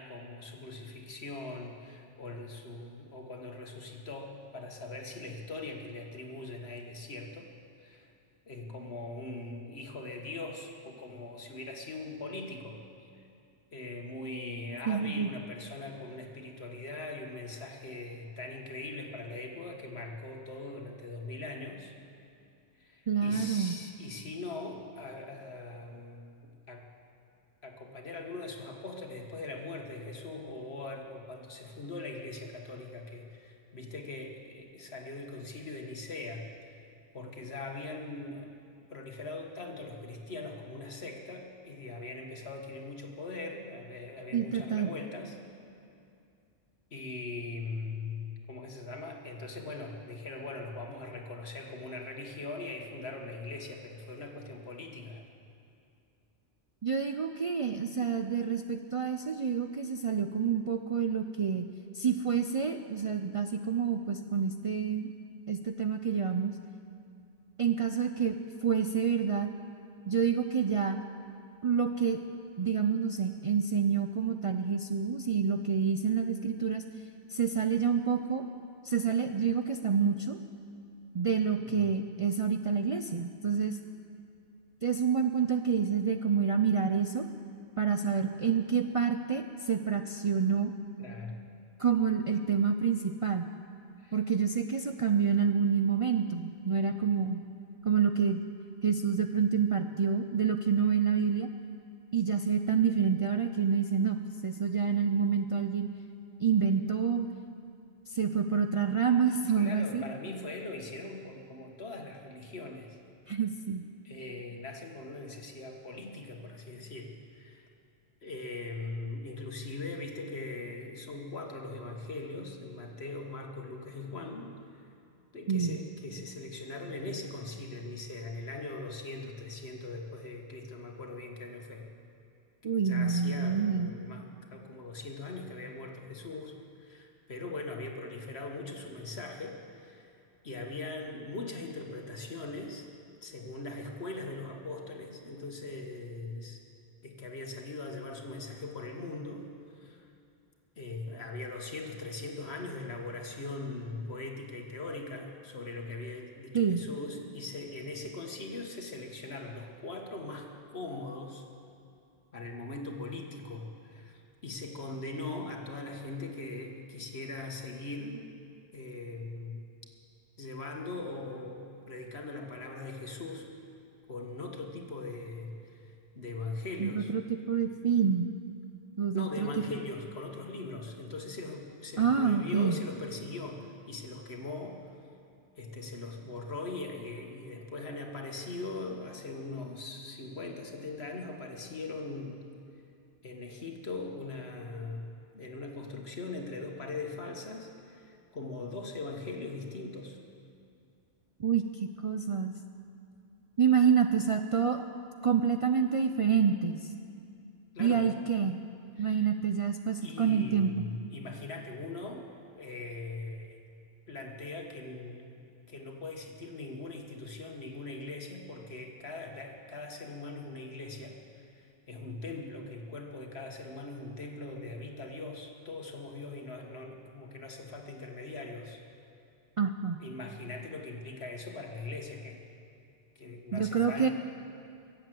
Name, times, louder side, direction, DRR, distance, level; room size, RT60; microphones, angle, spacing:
voice 1, 0.0-7.5 7.8-8.1 8.5-12.8 13.7-21.9 22.8-26.3 26.7-26.8 27.6-36.5 37.1-38.5 38.9-45.4 46.9-55.3 81.6-81.8 91.0-91.4 94.0-94.2 109.6-113.0 114.0-117.7 118.2-124.8 125.3-131.9 132.8-140.1 140.4-142.9 143.2-146.6 147.0-149.4 149.7-150.1 150.8-161.4 162.3-168.3 168.7-169.7 170.4-173.5 174.1-177.1 179.1-184.9 185.6-192.4 193.2-200.2 207.7-208.1 209.0-209.3 210.0-212.2 212.6-213.6 214.1-215.3 215.7-228.8 230.0-232.4 233.2-234.1, left 3 dB, 70° left, 2 dB, 1.7 m, -41 dB
voice 2, 14.9-15.3 23.1-23.7 44.3-44.9 56.8-61.7 62.0-65.1 65.5-66.5 67.6-69.5 70.1-71.0 71.6-72.2 72.6-76.8 77.3-78.4 78.8-80.4 81.1-83.8 84.8-87.3 87.8-90.7 91.8-93.5 94.1-97.4 97.8-98.4 98.8-101.5 102.1-104.2 104.4-105.9 106.4-107.3 108.1-110.0 113.3-113.8 125.5-125.8 132.6-133.9 156.5-156.8 176.8-178.3 179.0-179.5 182.0-182.8 201.4-202.6 203.6-204.8 205.2-206.8 207.8-208.6 209.0-210.9 229.6-230.0 233.5-234.1, right 7 dB, 45° right, 6 dB, 0.4 m, -28 dB
23.5 x 7.8 x 7.7 m, 2.5 s
omnidirectional pair, 1.1 m